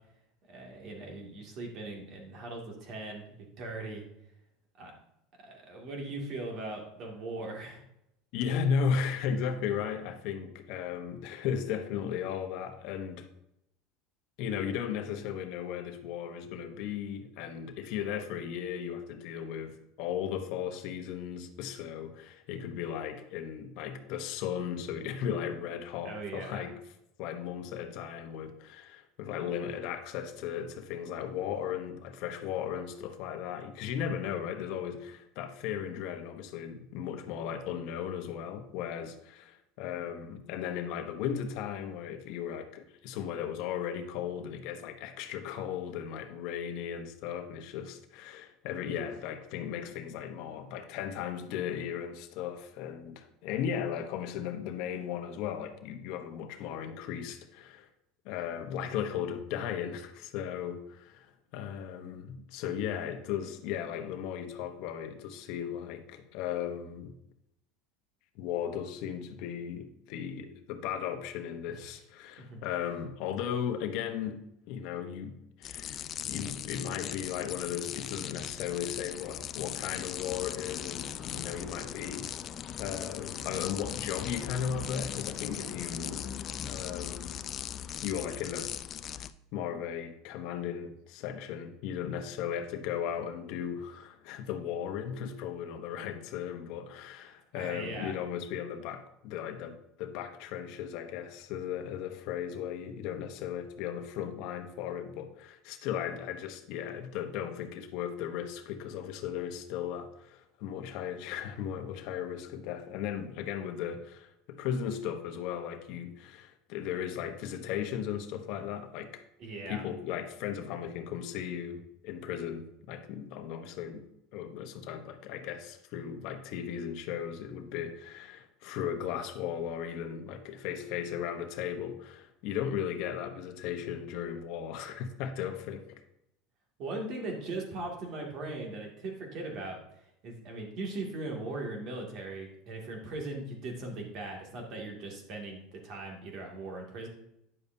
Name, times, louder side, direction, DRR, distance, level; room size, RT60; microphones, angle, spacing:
voice 1, 0.5-4.0 4.8-4.9 5.4-7.8 26.0-26.7 72.5-72.6 97.5-98.1 119.4-119.8 136.8-139.8 140.2-147.1, right 2 dB, 50° right, 1 dB, 2.2 m, -39 dB
voice 2, 8.3-13.3 14.4-26.8 27.2-57.9 58.2-67.1 68.4-82.3 82.8-86.2 86.6-87.3 88.0-88.7 89.5-119.2 119.7-124.1 124.3-135.9, left 8 dB, 65° left, 7 dB, 0.9 m, -36 dB
sound 1, 75.6-89.3, left 9 dB, 40° left, 0.4 m, -39 dB
9.7 x 6.9 x 2.7 m, 0.80 s
supercardioid pair, 125°, 0 cm